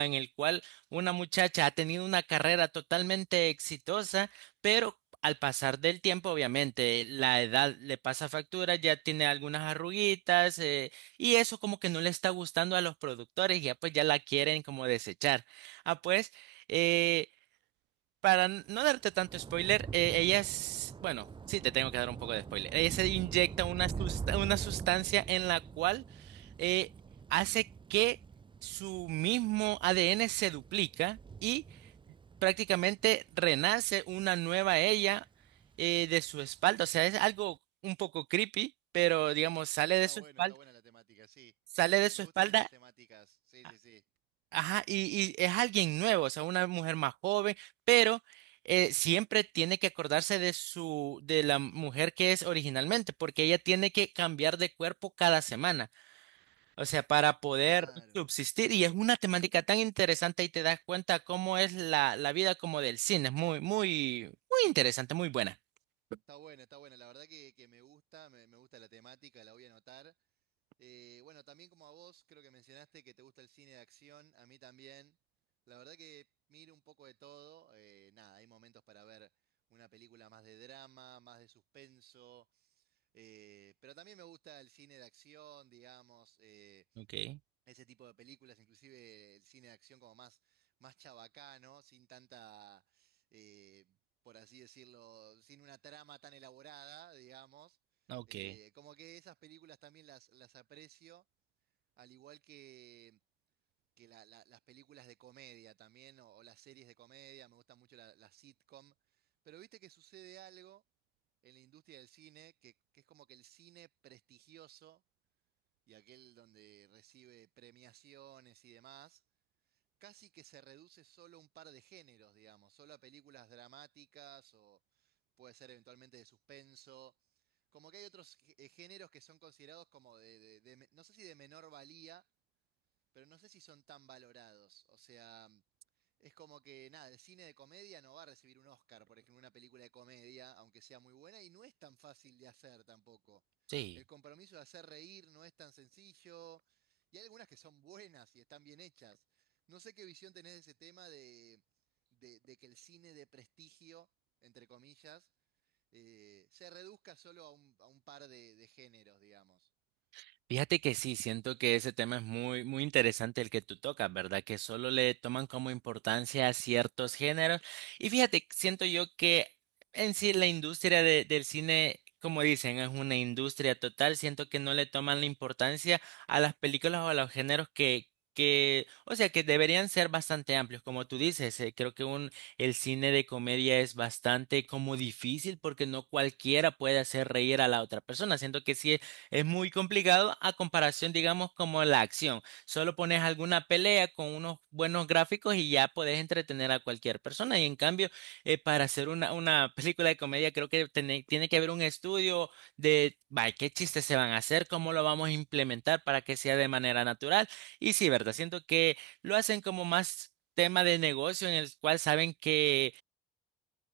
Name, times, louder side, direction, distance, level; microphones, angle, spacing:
voice 1, 0.0-4.9 5.2-17.3 18.2-26.9 27.3-28.2 28.6-31.6 32.4-35.2 35.8-37.6 37.8-40.5 41.8-42.7 44.5-55.9 56.8-57.9 58.1-65.5 87.1-87.4 98.1-98.5 143.7-144.0 160.1-160.2 160.5-169.5 169.9-172.0 172.2-178.0 178.4-210.3 210.6-213.0, right 20 dB, 85° right, 0.7 m, -31 dB
Thunder / Rain, 18.7-35.3 35.6-36.1 36.3-36.5, right 5 dB, 30° right, 1.8 m, -44 dB
voice 2, 23.6-24.1 40.0-41.5 42.1-44.0 57.6-58.2 66.3-70.1 70.8-75.2 75.7-79.3 79.7-87.0 87.7-94.0 94.2-97.8 98.3-101.2 102.0-103.2 104.0-110.8 111.4-115.0 115.9-119.2 120.0-127.1 127.7-132.3 133.1-135.6 136.2-143.4 143.7-151.6 152.1-154.1 154.4-155.3 155.9-159.7, right 13 dB, 70° right, 7.9 m, -57 dB
cardioid pair, 110°, 17 cm